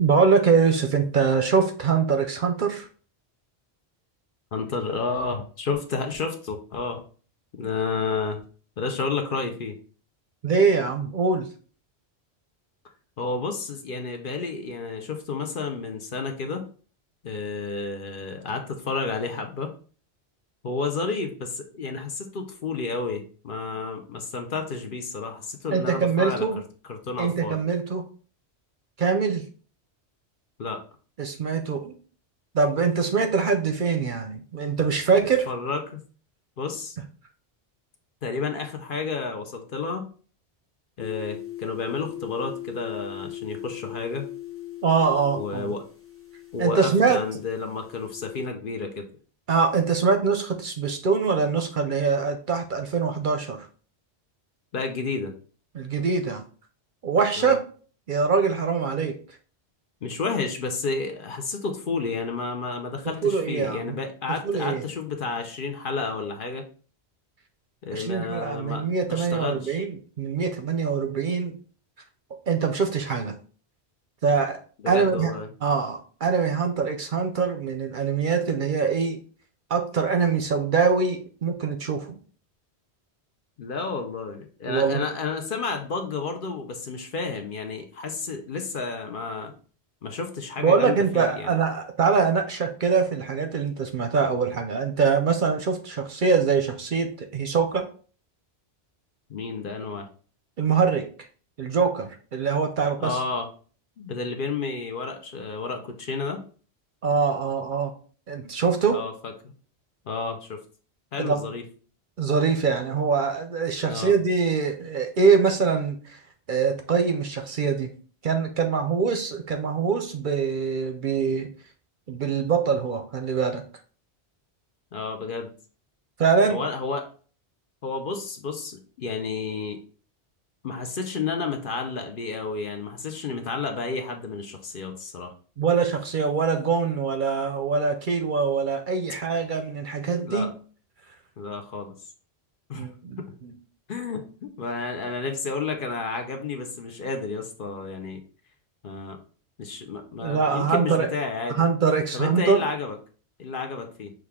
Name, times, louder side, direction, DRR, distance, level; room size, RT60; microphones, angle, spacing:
voice 1, 0.0-2.9 10.4-11.5 25.7-26.6 27.2-28.0 29.0-29.4 31.2-31.9 32.5-35.5 44.8-45.7 46.6-47.2 49.5-53.7 55.7-56.4 57.0-57.6 58.1-59.2 63.2-63.9 64.4-64.8 67.9-71.6 72.5-73.3 74.2-74.6 74.9-75.3 75.6-79.2 79.7-82.2 84.7-85.0 90.6-97.9 100.6-101.1 101.6-103.2 107.0-107.9 108.3-109.0 111.2-111.5 112.2-116.2 116.5-117.9 118.2-121.5 122.1-123.6 126.2-126.6 135.6-140.5 142.7-143.5 150.2-151.1 151.5-152.7, right 5 dB, 55° right, 5 dB, 0.7 m, -23 dB
voice 2, 4.5-7.0 7.5-8.4 8.8-9.8 13.2-16.7 17.2-19.7 20.6-26.5 26.9-27.6 30.6-30.8 35.5-36.0 36.6-37.0 38.2-40.1 41.0-44.3 45.4-45.8 46.5-49.1 54.7-55.3 57.4-57.6 60.0-66.6 67.8-69.8 74.8-75.5 83.6-89.5 90.0-91.6 99.3-100.1 103.0-103.5 104.0-106.4 108.9-109.3 110.1-110.6 111.1-111.6 113.9-114.1 124.9-125.5 126.5-127.1 127.8-129.8 130.6-135.3 140.1-140.5 141.4-141.9 142.7-142.9 143.2-143.3 143.9-148.2 148.8-149.2 149.6-151.6 152.1-153.0 153.4-154.1, left 4 dB, 55° left, 5 dB, 0.8 m, -31 dB
sound 1, 41.0-48.5, left 14 dB, 15° left, 0.6 m, -40 dB
6.2 x 2.3 x 3.5 m, 0.41 s
omnidirectional pair, 1.1 m